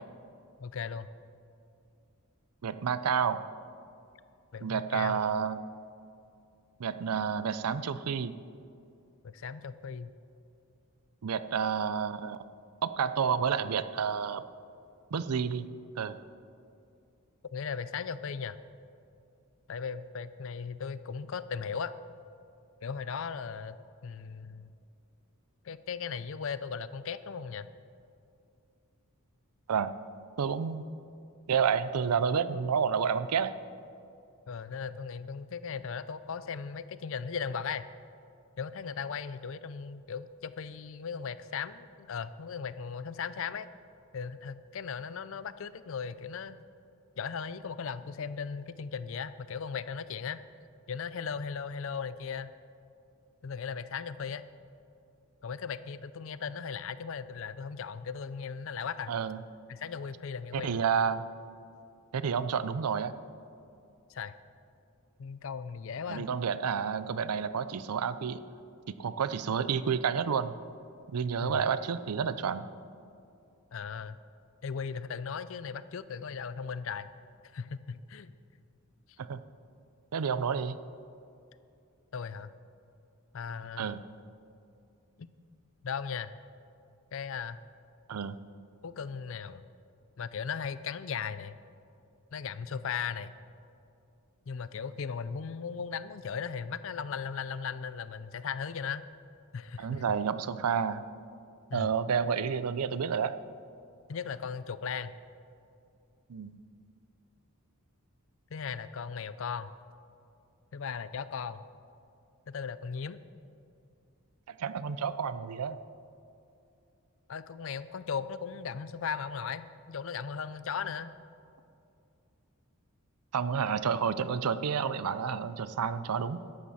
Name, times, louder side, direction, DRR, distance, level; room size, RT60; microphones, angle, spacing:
voice 1, 0.6-1.1 4.5-5.2 9.2-10.1 17.5-18.6 19.7-21.9 22.8-23.8 24.0-24.7 25.6-27.7 34.5-37.9 38.6-43.7 44.1-46.6 47.2-50.4 50.9-52.5 53.4-54.4 55.4-59.1 59.7-60.8 64.1-64.3 65.2-66.3 71.4-71.6 73.7-74.2 74.6-77.1 77.5-78.3 82.1-82.5 83.3-83.9 85.2-85.3 85.8-86.3 87.1-87.6 88.8-89.6 90.2-91.5 92.3-93.3 94.5-99.0 99.5-100.0 101.7-101.9 104.1-105.1 108.5-109.7 110.7-111.6 112.5-113.2 117.3-121.1, left 6 dB, 60° left, 15 dB, 0.4 m, -37 dB
voice 2, 2.6-3.4 4.6-5.6 6.8-8.3 11.2-12.4 12.8-14.4 15.1-15.7 16.0-16.2 29.7-29.9 30.4-30.8 31.5-33.5 59.1-59.4 60.5-61.2 62.1-63.2 66.1-68.4 68.9-70.5 71.1-72.7 79.2-79.4 80.1-80.8 83.8-84.0 88.1-88.4 99.8-101.0 101.7-103.3 106.3-106.6 114.6-115.8 123.3-126.4, right 6 dB, 90° right, 14 dB, 0.5 m, -30 dB
13.0 x 11.5 x 4.2 m, 2.5 s
head